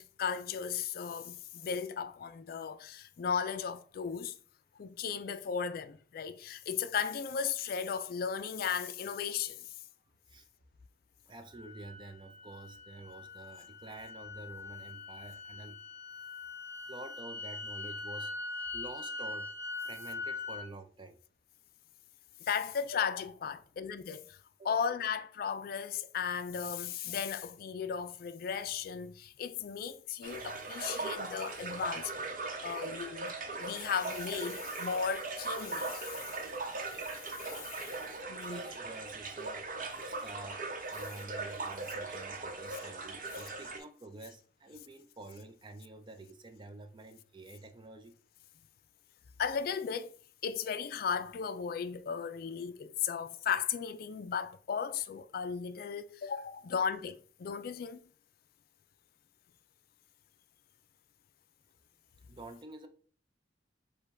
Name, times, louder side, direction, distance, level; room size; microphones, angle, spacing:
voice 1, 0.0-4.3 4.8-9.7 22.4-24.4 24.6-32.4 32.6-36.2 38.3-38.6 49.4-50.1 50.4-58.0, left 7 dB, 55° left, 0.4 m, -36 dB
voice 2, 11.3-15.8 16.9-19.5 19.8-21.2 24.6-24.8 37.9-38.0 38.4-39.6 40.0-40.6 40.9-48.1 62.3-62.9, right 2 dB, 25° right, 0.5 m, -48 dB
sound 1, 11.5-20.7, left 3 dB, 15° left, 1.4 m, -42 dB
sound 2, 30.2-43.8, right 3 dB, 50° right, 0.9 m, -39 dB
5.2 x 2.2 x 4.6 m
head